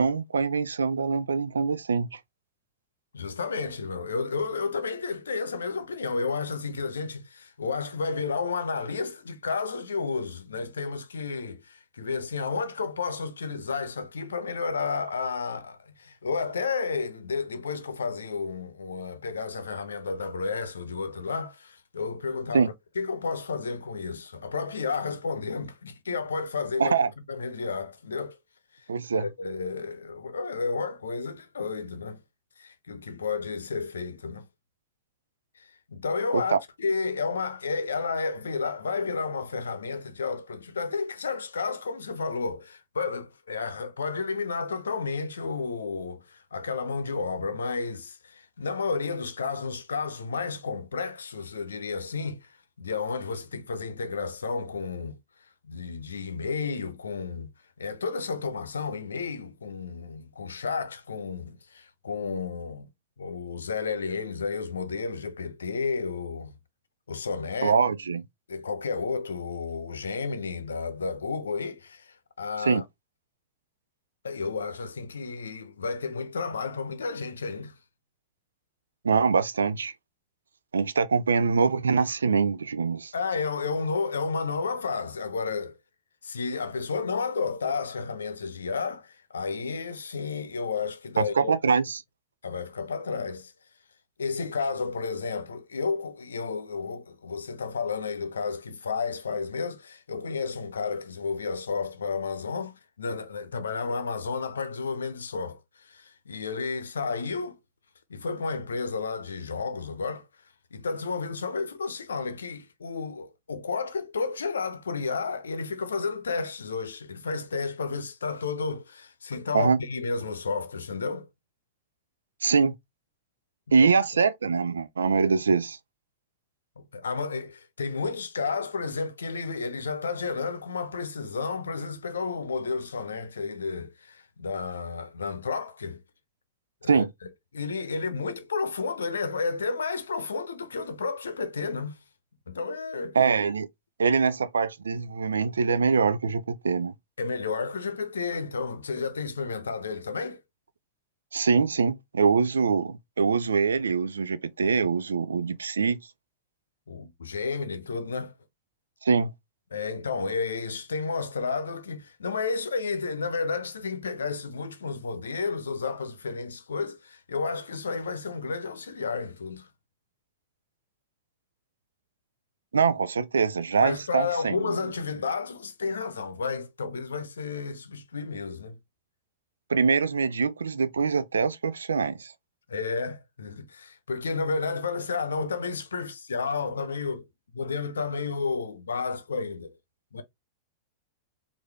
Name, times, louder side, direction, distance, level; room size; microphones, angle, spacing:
voice 1, 0.0-2.2 22.5-22.7 26.8-27.1 28.9-29.3 36.3-36.6 67.6-68.2 72.6-72.8 79.0-79.9 80.7-83.1 91.2-92.0 119.5-119.8 122.4-122.7 123.7-125.8 136.9-137.1 143.2-143.7 144.0-146.9 151.3-156.0 159.0-159.3 172.7-174.8 179.7-182.3, right 5 dB, 75° right, 0.4 m, -24 dB
voice 2, 3.1-27.0 27.3-28.4 29.1-32.2 32.6-34.5 35.6-52.5 52.8-55.2 55.6-57.5 57.8-62.9 63.2-66.5 67.1-67.8 68.5-72.8 74.2-77.7 83.1-85.8 86.2-91.5 92.4-93.5 94.2-107.6 108.1-110.3 110.7-121.3 123.8-124.0 126.8-136.0 136.8-137.1 137.5-142.0 142.5-143.2 147.2-150.4 156.9-158.3 159.7-169.7 173.8-178.8 182.7-187.3 187.5-189.7 190.1-190.2, left 4 dB, 75° left, 0.7 m, -31 dB
4.7 x 2.6 x 3.3 m
figure-of-eight pair, 95°, 0 cm